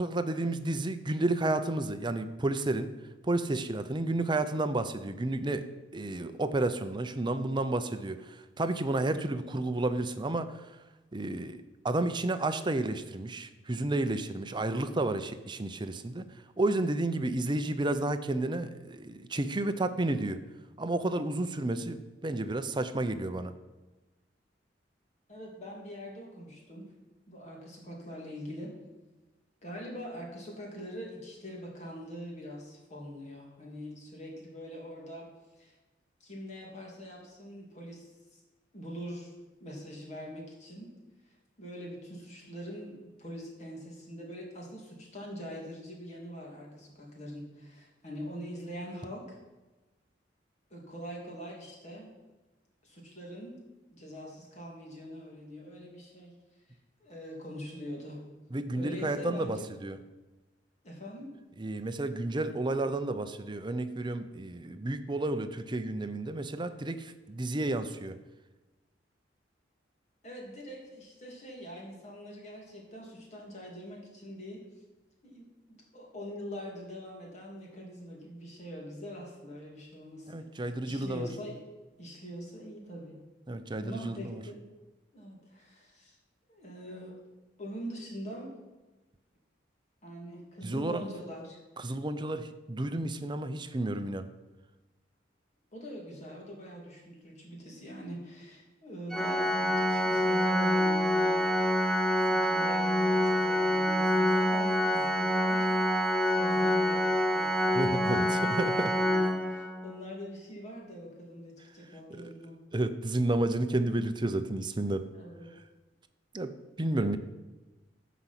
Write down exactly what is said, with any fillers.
Sokaklar dediğimiz dizi gündelik hayatımızı, yani polislerin, polis teşkilatının günlük hayatından bahsediyor. Günlük ne e, operasyondan, şundan bundan bahsediyor. Tabii ki buna her türlü bir kurgu bulabilirsin ama e, adam içine aşk da yerleştirmiş, hüzün de yerleştirmiş, ayrılık da var işi, işin içerisinde. O yüzden dediğin gibi izleyiciyi biraz daha kendine çekiyor ve tatmin ediyor. Ama o kadar uzun sürmesi bence biraz saçma geliyor bana. Evet, ben bir yerde okumuştum bu arka sokaklarla ilgili. Galiba arka sokakları İçişleri Bakanlığı biraz fonluyor. Hani sürekli böyle orada kim ne yaparsa yapsın polis bulur mesajı vermek için böyle bütün suçluların polis ensesinde böyle aslında suçtan caydırıcı bir yanı var arka sokakların. Hani onu izleyen halk e, kolay kolay işte suçların cezasız kalmayacağını öğreniyor. Öyle bir şey e, konuşuluyordu. Ve gündelik Öyleyse hayattan da bence bahsediyor. efendim. Ee, mesela güncel olaylardan da bahsediyor. Örnek veriyorum, e, büyük bir olay oluyor Türkiye gündeminde. Mesela direkt diziye yansıyor. Evet, direkt işte şey ya insanları gerçekten suçtan caydırmak için bir on yıllardır devam eden mekanizma gibi bir şey var. Güzel aslında öyle bir şey olması. Evet, caydırıcılığı da var. İşliyorsa işliyorsa iyi tabii. Evet, Ama caydırıcılığı da tek var. de evet. Ee, onun dışında yani Dizi Kızıl olarak Goncalar Kızıl Goncalar duydum ismini ama hiç bilmiyorum inan. o da güzel. O da bayağı düşündürücü bir dizi yani. Ee, böyle müthiş mesajlar veriyor. Seçim döneminde mesela o tip mesajı zaten dizinin sözlerinde de çıkıyor. Evet. Onlarda bir şey var da bakalım ne çıkacak altlarından. Evet, dizinin amacını kendi belirtiyor zaten isminden. Evet. Ya, bilmiyorum.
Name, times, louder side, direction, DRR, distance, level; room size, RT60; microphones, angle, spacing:
voice 1, 0.0-2.9 3.2-5.6 5.9-10.6 11.1-16.2 16.6-20.4 20.8-23.5 58.5-60.0 61.6-68.2 80.3-81.3 83.5-84.4 90.6-91.0 91.8-94.3 107.7-108.9 112.2-112.3 112.7-115.1 116.3-117.2, right 2 dB, 25° right, 10 dB, 0.6 m, -31 dB
voice 2, 25.3-26.9 27.3-28.7 29.6-35.3 35.6-35.7 36.2-38.4 38.7-39.3 39.6-40.9 41.3-49.4 50.7-52.1 52.8-53.6 53.9-56.3 57.0-58.2 58.7-59.7 60.8-61.3 70.2-74.6 75.2-81.6 82.0-83.2 83.8-84.6 85.1-86.2 86.5-87.1 87.6-88.5 90.0-91.6 95.7-101.5 102.2-112.6 115.1-115.5, equal, 40° left, -2 dB, 2.8 m, -43 dB
Organ, 99.1-110.0, equal, 5° left, 1.1 m, -26 dB
14.0 x 5.2 x 5.9 m, 1.1 s
head